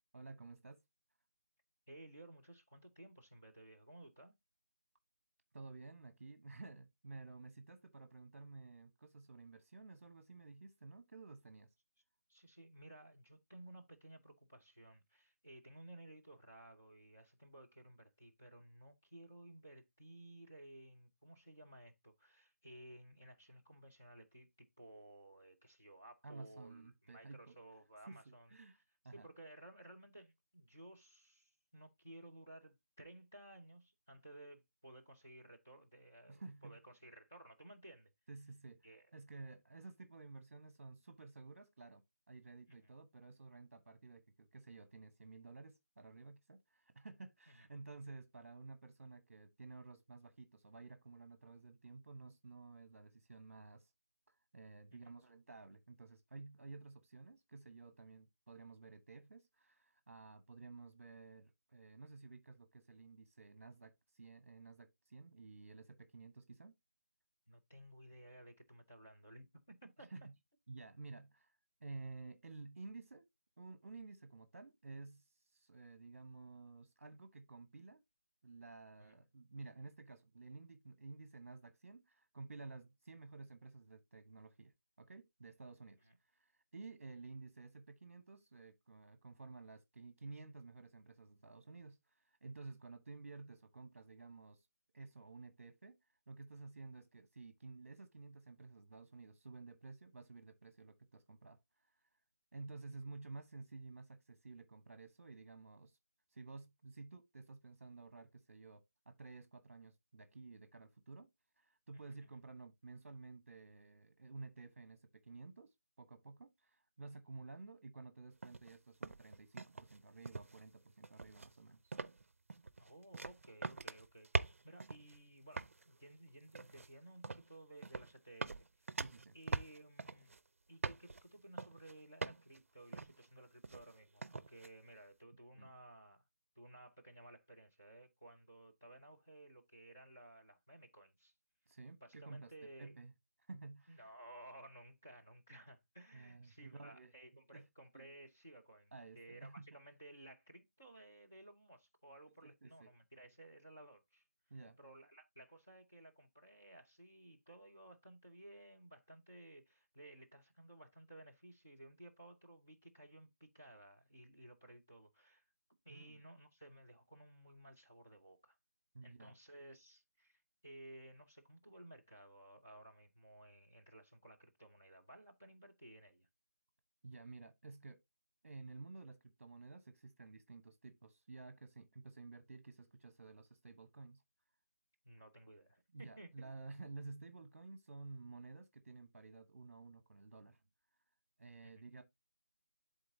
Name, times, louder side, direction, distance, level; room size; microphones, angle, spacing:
voice 1, 0.1-0.8 5.5-11.7 26.2-27.6 28.1-28.8 29.0-29.3 36.3-36.8 38.3-38.9 39.1-53.9 54.5-66.8 70.1-70.3 70.7-71.5 71.8-73.3 73.6-75.2 75.5-78.0 78.4-84.7 85.0-86.0 86.3-94.7 94.9-96.0 96.3-101.6 102.5-106.0 106.3-111.3 111.6-121.9 129.0-129.4 135.5-135.7 141.7-142.5 142.8-143.1 143.5-144.1 146.1-147.1 147.5-147.7 147.9-148.1 148.9-149.8 152.6-152.9 154.5-154.8 165.9-166.2 168.9-169.4 177.0-178.0 178.4-184.2 185.9-190.6 191.4-192.0, right 3 dB, 45° right, 1.0 m, -53 dB
voice 2, 1.9-4.3 12.3-28.5 29.1-38.1 38.8-39.1 42.7-42.8 47.5-47.7 54.9-55.1 67.5-70.1 79.0-79.2 111.9-112.3 122.8-129.0 129.3-130.4 130.7-136.2 136.6-141.3 142.0-142.9 143.9-154.2 154.8-165.4 165.8-168.6 169.0-176.3 185.0-186.6 191.6-191.8, right 1 dB, 5° left, 0.3 m, -57 dB
sound 1, 118.4-118.8 119.0-120.0 120.3-120.6 121.0-121.5 121.9-122.2 122.5-125.2 125.5-125.8 126.5-126.9 127.2-127.5 127.8-128.1 128.4-130.4 130.8-131.2 131.6-131.9 132.2-132.6 132.9-133.3 133.6-133.9 134.2-134.7, right 3 dB, 60° right, 0.5 m, -42 dB
11.5 x 3.8 x 2.7 m
figure-of-eight pair, 180°, 8 cm